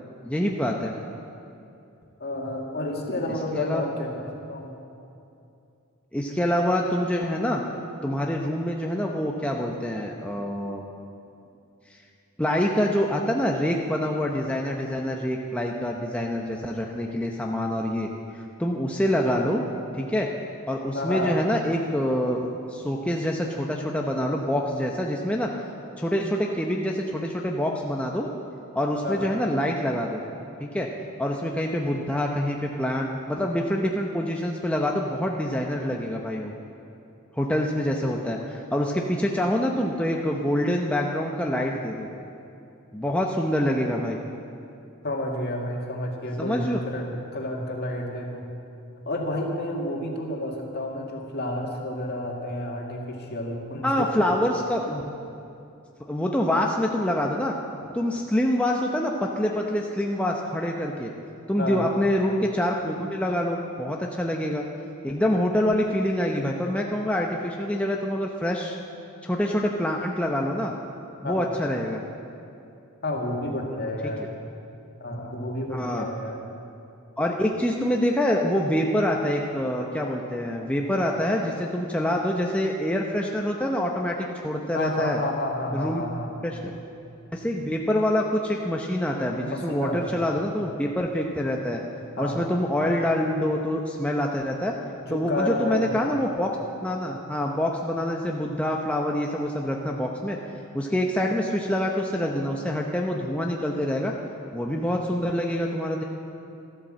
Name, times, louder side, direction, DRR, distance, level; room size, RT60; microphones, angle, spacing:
voice 1, 0.2-0.9 3.5-3.8 6.1-7.6 8.0-10.8 11.9-12.0 12.4-18.1 18.3-19.6 19.9-20.3 20.7-25.5 26.0-28.3 28.7-30.2 30.6-30.9 31.2-36.5 37.3-42.1 42.9-44.2 46.4-46.8 53.8-55.0 56.1-57.5 57.9-61.1 61.5-64.6 65.0-68.7 69.2-70.7 71.2-72.0 74.0-74.1 75.7-76.1 77.2-84.2 84.4-85.2 85.7-86.0 86.4-86.7 87.3-91.8 92.2-94.7 95.1-96.5 96.8-100.4 100.7-104.1 104.5-106.0, equal, 5° left, 0 dB, 0.7 m, -26 dB
voice 2, 2.2-4.7 20.9-21.3 29.0-29.3 45.0-48.5 49.0-54.3 61.6-61.8 71.2-71.5 73.0-74.3 75.0-76.4 84.7-86.3 89.4-90.3 92.2-92.4 95.1-96.2, left 1 dB, 45° left, 0 dB, 2.2 m, -30 dB
13.5 x 13.0 x 7.4 m, 2.7 s
head